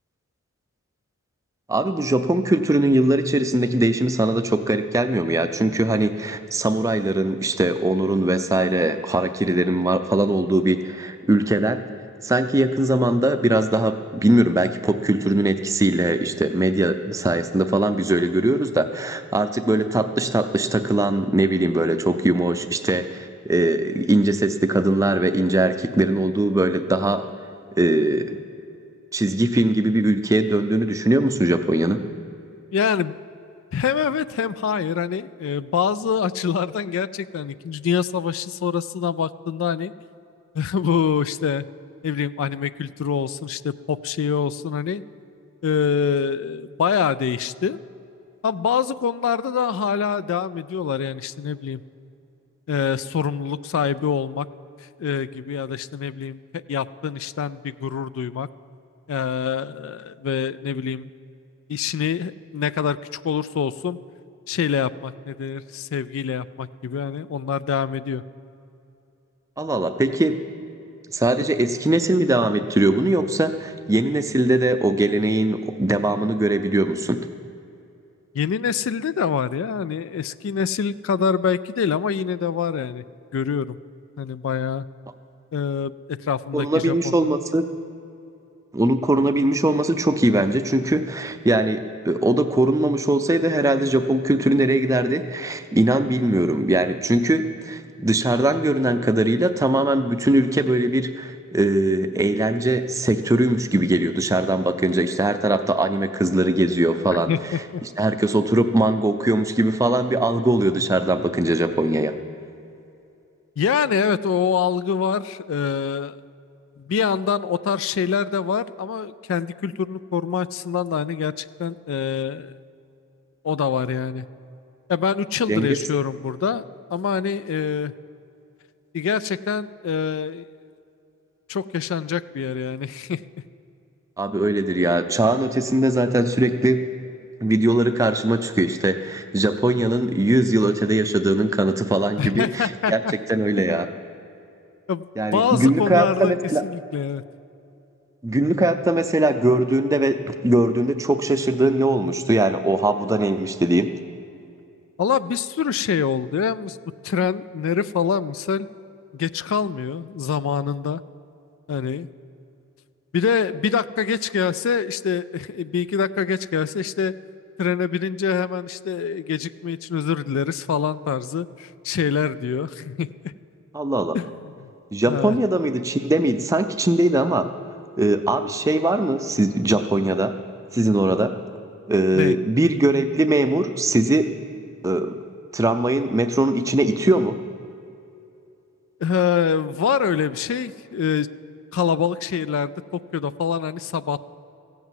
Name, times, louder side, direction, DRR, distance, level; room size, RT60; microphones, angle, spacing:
voice 1, 1.7-11.8 12.2-27.2 27.8-28.4 29.1-32.1 69.6-70.4 71.1-77.3 86.5-87.6 88.7-112.2 125.5-125.7 134.2-136.8 137.4-143.0 143.3-143.9 145.2-146.6 148.2-153.9 173.7-174.2 174.9-177.5 178.0-180.3 180.7-181.4 181.9-184.3 184.8-185.2 185.5-187.4, right 1 dB, 15° right, 9 dB, 0.5 m, -21 dB
voice 2, 32.7-33.2 33.7-39.9 40.5-41.7 42.0-45.0 45.6-47.8 48.4-51.8 52.7-54.5 55.0-56.4 56.7-58.5 59.1-61.1 61.7-64.0 64.5-68.2 78.3-83.0 83.3-83.8 84.2-84.9 85.5-87.3 107.3-107.8 113.6-116.1 116.8-122.5 123.4-124.2 124.9-126.6 126.9-127.9 128.9-130.5 131.5-133.2 142.2-143.1 143.6-143.8 144.9-146.3 146.6-147.2 155.0-156.8 157.0-158.7 159.1-161.0 161.7-162.1 163.1-167.1 167.6-173.3 174.1-174.3 174.6-174.7 175.1-175.4 182.1-182.3 189.0-191.3 191.7-194.2, left 7 dB, 70° left, 17 dB, 0.3 m, -24 dB
15.5 x 8.0 x 7.4 m, 2.7 s
head